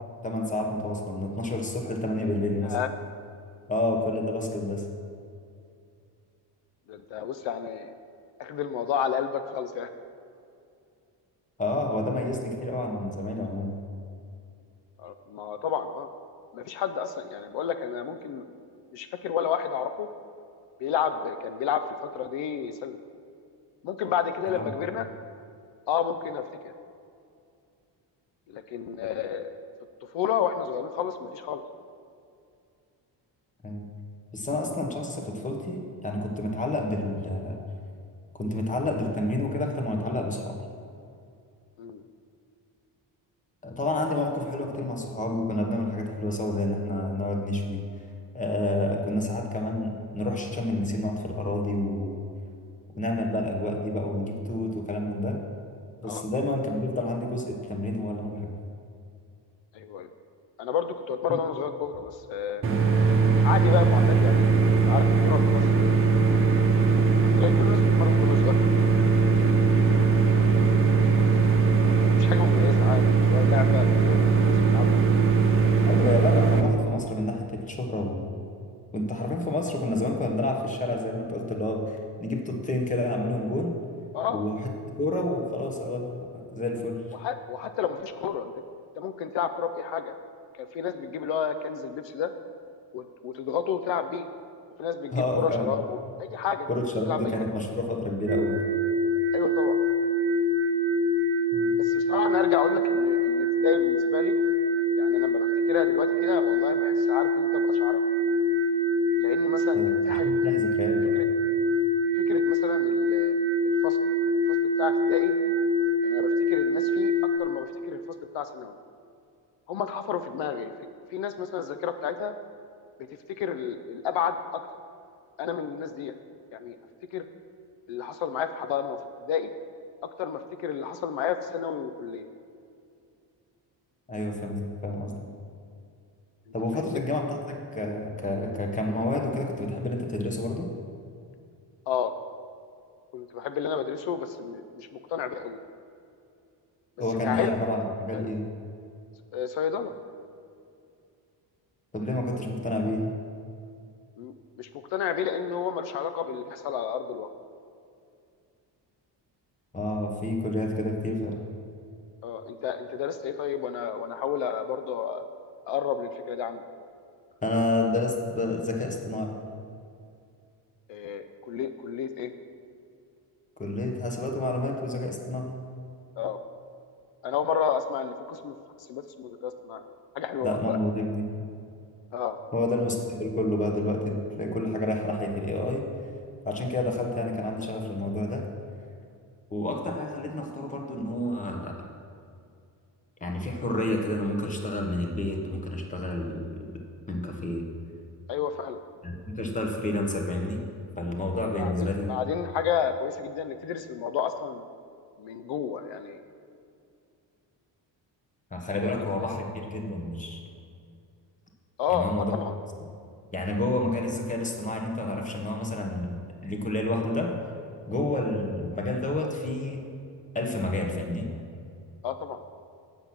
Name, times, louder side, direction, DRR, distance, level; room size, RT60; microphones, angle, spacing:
voice 1, 0.2-2.8 3.7-4.9 11.6-13.8 24.5-24.6 33.6-33.9 34.3-37.6 38.3-40.6 43.6-47.9 48.3-52.2 53.0-55.4 56.0-58.5 61.3-61.4 75.8-78.4 78.9-83.7 84.3-87.0 95.1-95.7 96.7-98.6 101.5-101.8 109.7-111.2 134.1-135.2 136.5-140.7 147.0-148.4 151.9-153.1 159.7-161.4 167.4-169.4 173.6-175.6 180.4-181.2 182.5-185.9 186.4-188.4 189.5-191.8 193.2-196.7 197.1-197.6 199.0-200.7 201.0-202.1 208.5-210.4 211.9-212.3 213.3-217.3 217.9-219.9 220.3-221.3, left 1 dB, 15° left, 2 dB, 1.1 m, -29 dB
voice 2, 6.9-7.9 8.4-9.9 15.0-16.1 16.5-18.4 18.9-20.1 20.8-23.0 23.8-25.1 25.9-26.4 28.5-29.6 30.1-31.6 41.8-42.0 56.0-56.3 59.7-60.1 60.6-62.6 63.4-64.5 64.9-66.0 67.4-68.7 71.8-75.0 84.1-84.4 87.1-88.5 89.0-90.2 90.7-92.3 92.9-94.3 94.8-96.7 97.1-97.4 99.3-99.8 101.8-104.3 105.0-108.0 109.2-110.5 111.1-111.2 112.3-113.4 113.6-114.0 114.8-115.4 116.0-117.1 117.4-118.0 118.3-118.8 119.7-120.7 121.1-122.4 123.4-124.6 125.4-126.1 126.5-126.8 127.1-127.2 127.9-129.0 129.2-129.5 130.2-132.3 136.7-137.0 141.9-142.1 143.1-145.6 147.2-147.6 148.1-148.3 149.3-149.9 154.2-157.3 162.2-165.2 165.7-166.6 170.9-172.3 176.2-176.4 177.2-178.5 178.9-179.8 180.1-180.8 182.1-182.4 198.3-198.8 201.6-204.7 205.2-206.2 208.8-209.3 211.8-212.5 222.0-222.4, left 8 dB, 75° left, 9 dB, 0.6 m, -30 dB
sound 1, 62.6-76.6, right 4 dB, 30° right, 1.0 m, -20 dB
sound 2, 98.3-117.4, left 1 dB, 65° right, 1.0 m, -24 dB
7.9 x 7.1 x 5.9 m, 2.4 s
cardioid pair, 140°, 44 cm